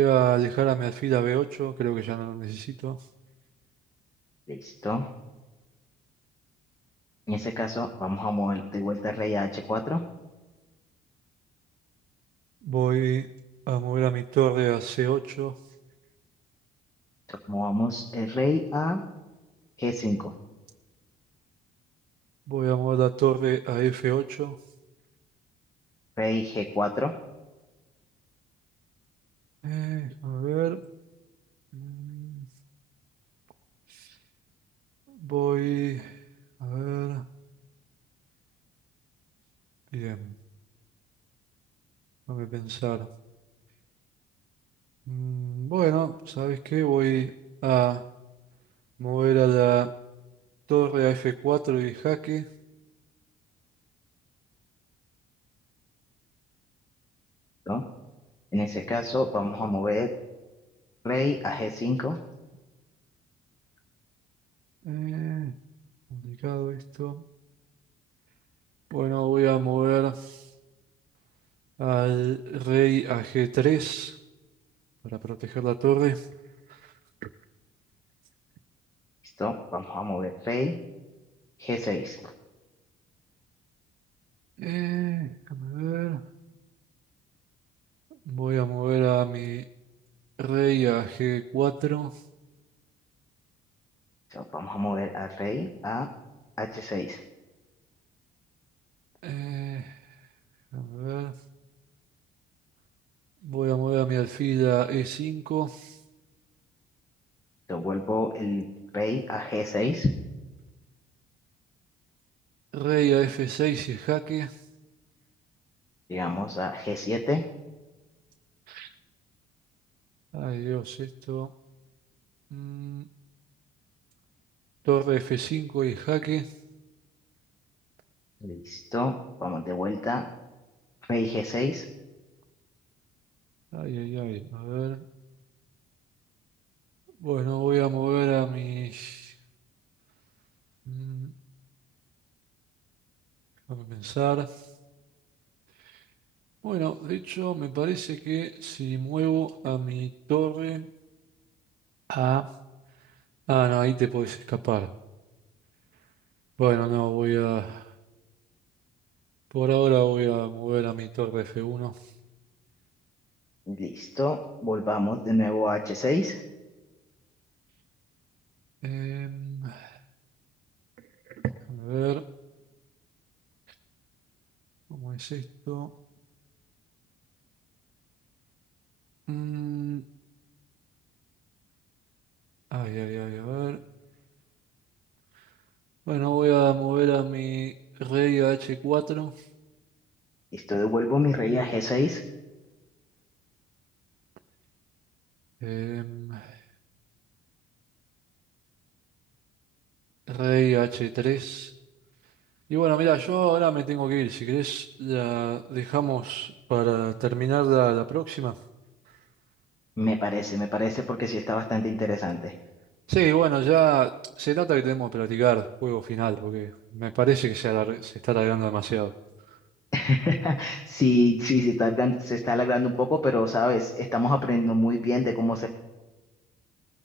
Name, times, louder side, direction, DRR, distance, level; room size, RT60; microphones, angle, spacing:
voice 1, 0.0-3.0 12.6-13.3 13.7-15.5 22.5-24.6 29.6-30.8 31.7-32.5 33.9-34.2 35.1-36.2 36.6-37.2 39.9-40.3 42.3-43.1 45.1-47.3 47.6-48.0 49.0-49.9 50.7-52.5 64.8-65.5 66.1-67.2 68.9-70.5 71.8-74.2 75.0-76.3 76.7-76.9 84.6-86.2 88.3-89.6 90.4-92.2 99.2-100.0 100.7-101.3 103.4-106.0 112.7-114.6 118.7-118.9 120.3-121.5 122.5-123.0 124.8-126.5 133.7-135.0 137.2-139.3 140.9-141.3 143.7-144.7 145.8-146.0 146.6-150.9 152.1-152.5 153.5-154.9 156.6-157.9 159.5-162.1 168.8-170.0 171.7-172.2 174.9-175.9 179.3-180.0 182.7-183.8 186.1-187.7 188.0-189.5 195.6-196.6 200.3-201.7 202.7-208.5 213.1-214.1 214.4-219.1, right 11 dB, 55° right, 8 dB, 0.5 m, -26 dB
voice 2, 4.5-5.1 7.3-10.0 17.5-19.0 19.8-20.3 26.2-27.2 57.7-57.8 58.5-60.1 61.0-62.2 79.4-80.7 81.6-82.2 94.3-96.1 96.6-97.2 107.7-108.7 108.9-110.1 116.1-117.4 128.4-130.3 131.1-131.8 163.7-166.4 190.5-192.2 210.0-212.5 219.9-225.7, left 2 dB, 20° left, 6 dB, 0.9 m, -27 dB
19.5 x 9.2 x 4.0 m, 1.2 s
cardioid pair, 110°, 17 cm